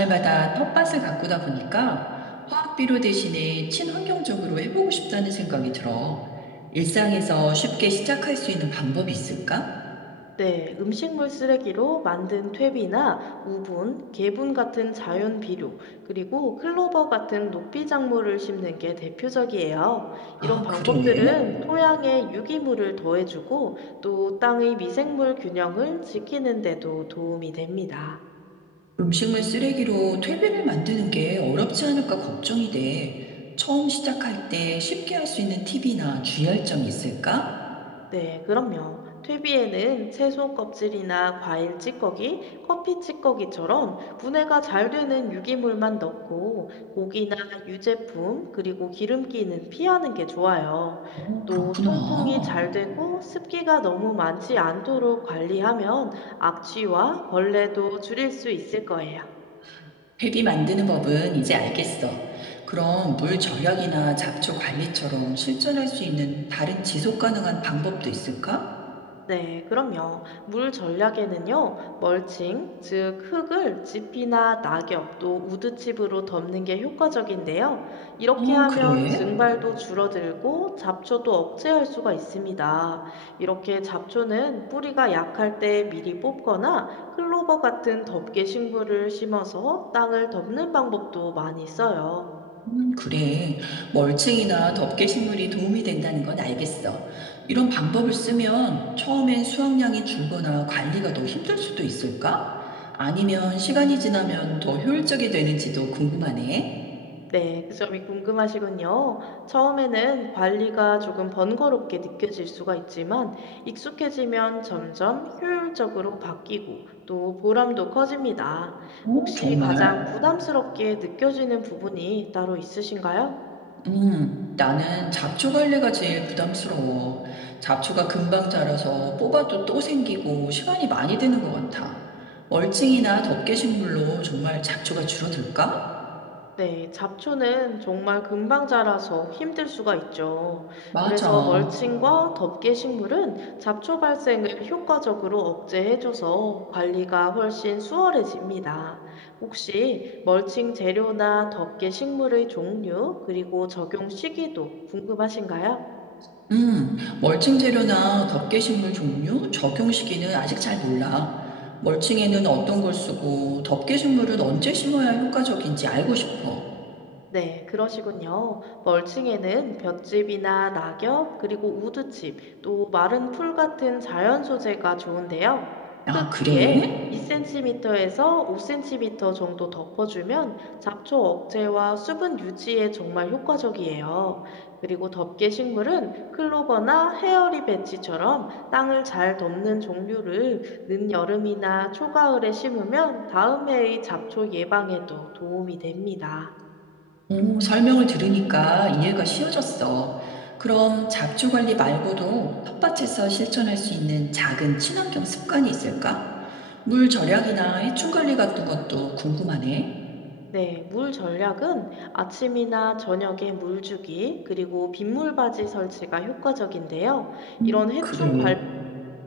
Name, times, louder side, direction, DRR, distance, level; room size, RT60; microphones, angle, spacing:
voice 1, 0.0-6.2 6.7-9.6 20.4-21.3 29.0-33.1 33.6-37.4 51.2-52.5 59.6-59.9 60.2-68.6 78.4-79.2 92.7-106.6 119.0-119.9 123.8-124.3 124.6-131.9 132.2-135.8 140.9-141.7 156.5-166.6 176.1-176.9 197.3-202.5 202.8-209.9 217.6-218.6, right 3 dB, 55° right, 7 dB, 0.6 m, -23 dB
voice 2, 10.4-20.0 20.4-28.2 38.1-39.0 39.2-43.9 44.2-46.6 47.0-51.2 51.5-59.3 69.3-92.3 107.3-116.8 117.1-119.0 119.3-123.3 136.6-150.0 150.2-154.7 155.1-155.8 167.3-168.6 168.9-172.3 172.6-175.6 176.1-176.8 177.1-180.5 180.8-188.5 188.7-196.5 210.5-218.5, left 6 dB, 65° left, 14 dB, 0.3 m, -24 dB
17.5 x 6.4 x 3.4 m, 2.9 s
head